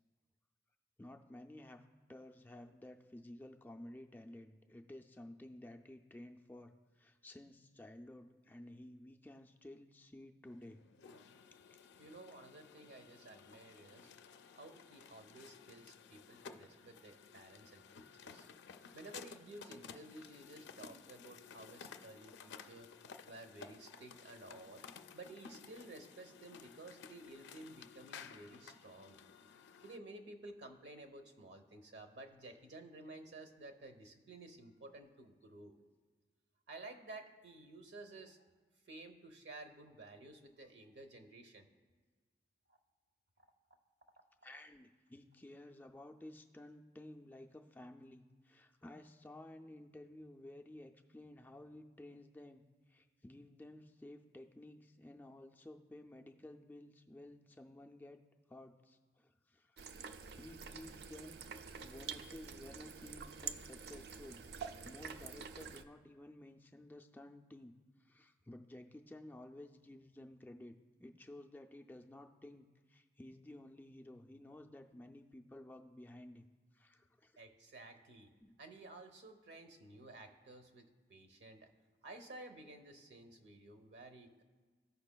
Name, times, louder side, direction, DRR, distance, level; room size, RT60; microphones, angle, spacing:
voice 1, 1.0-1.8 2.1-10.8 11.3-11.5 11.8-11.9 44.4-52.6 52.9-58.2 58.5-61.4 61.8-64.4 64.8-67.7 68.0-70.7 71.0-76.5 76.7-77.4 78.4-78.5, left 1 dB, 10° left, 3 dB, 0.3 m, -54 dB
sound 1, 10.4-30.0, left 6 dB, 85° left, 0.4 m, -55 dB
voice 2, 12.0-14.1 14.5-18.5 18.9-23.0 23.2-29.2 29.8-35.8 36.7-38.4 38.8-41.7 42.7-42.8 77.4-78.3 78.6-81.7 82.0-84.4, right 2 dB, 80° right, 6 dB, 0.8 m, -54 dB
sound 2, 59.8-65.8, right 6 dB, 65° right, 0.4 m, -47 dB
15.0 x 5.5 x 2.2 m, 1.4 s
head